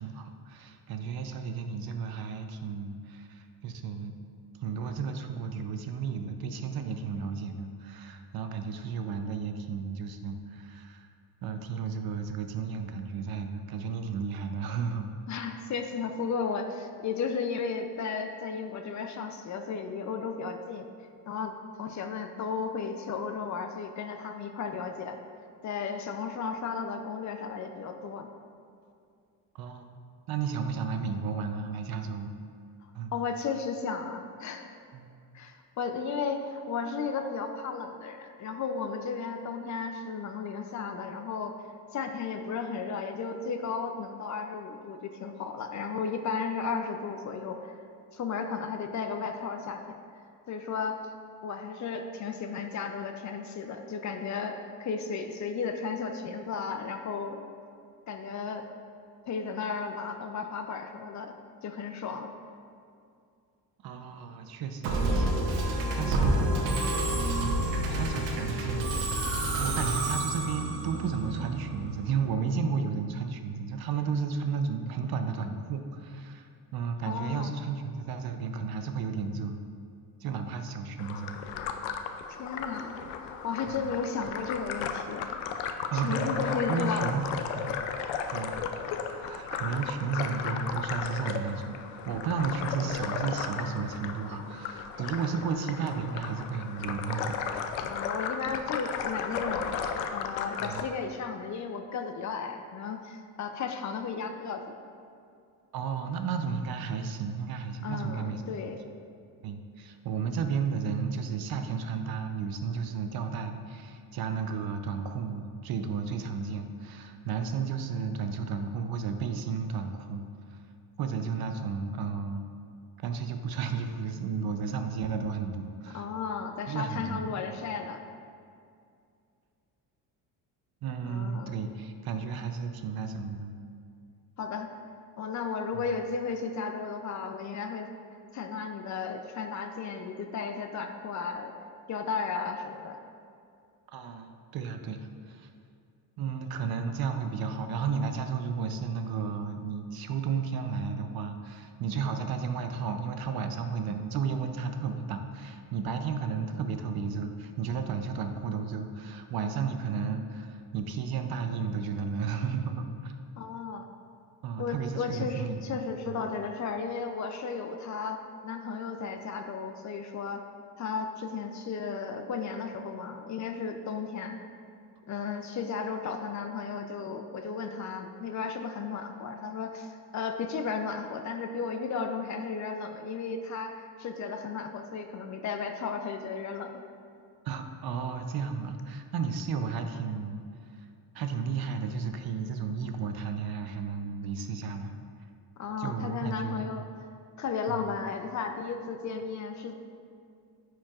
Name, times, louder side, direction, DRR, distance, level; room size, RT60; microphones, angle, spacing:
voice 1, 0.0-4.1 4.6-11.1 11.4-15.2 29.5-29.9 30.3-32.3 32.9-33.1 34.9-35.2 63.8-66.6 67.9-69.3 69.6-79.6 80.2-81.4 83.6-83.9 85.9-87.8 88.3-88.6 89.1-97.4 100.6-100.8 105.7-108.4 109.4-120.2 120.5-120.6 121.0-122.4 123.0-126.1 126.7-127.4 130.8-133.6 143.9-145.5 146.2-163.1 164.4-166.2 187.5-190.4 191.1-194.9 195.8-196.8 197.7-197.8, right 6 dB, 55° right, 7 dB, 0.6 m, -33 dB
voice 2, 15.3-20.9 21.3-25.2 25.6-28.3 33.1-34.7 35.3-41.6 41.9-47.8 48.1-49.8 50.5-51.0 51.4-57.4 58.1-58.7 59.2-61.3 61.6-62.3 77.1-77.5 82.4-85.3 85.9-87.2 97.8-99.7 100.1-104.8 107.8-108.8 125.9-128.1 131.0-131.6 134.4-134.7 135.2-137.9 138.3-141.5 141.9-143.0 163.4-163.9 164.6-170.4 170.8-174.4 175.1-186.8 195.6-196.9 197.4-199.7, left 5 dB, 40° left, 6 dB, 0.5 m, -34 dB
Musical instrument, 64.8-72.2, right 1 dB, 90° right, 0.9 m, -29 dB
sound 1, 81.0-100.8, left 7 dB, 90° left, 0.5 m, -35 dB
9.7 x 4.6 x 2.4 m, 2.4 s
supercardioid pair, 80°, 44 cm